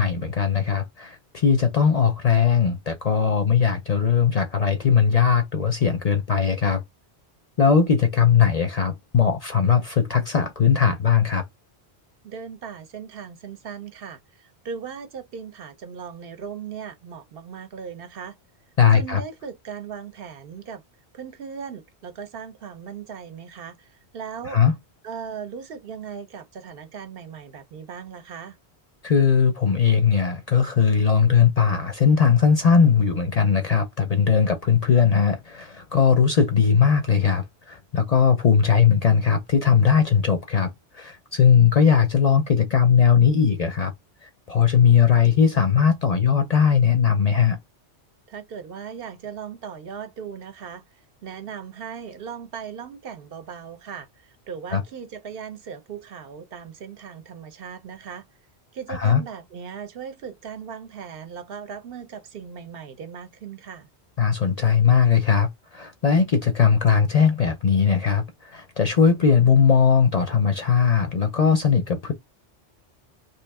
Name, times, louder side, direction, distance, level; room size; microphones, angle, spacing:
voice 1, 0.0-6.8 7.6-11.4 18.8-19.2 24.5-24.7 29.0-43.9 44.2-47.6 54.7-54.8 58.9-59.2 64.2-72.1, left 7 dB, 45° left, 0.5 m, -19 dB
voice 2, 12.2-18.4 18.9-20.8 21.1-24.6 25.0-28.6 48.3-58.3 58.7-63.9, right 7 dB, 65° right, 0.8 m, -38 dB
3.1 x 2.7 x 3.4 m
omnidirectional pair, 1.1 m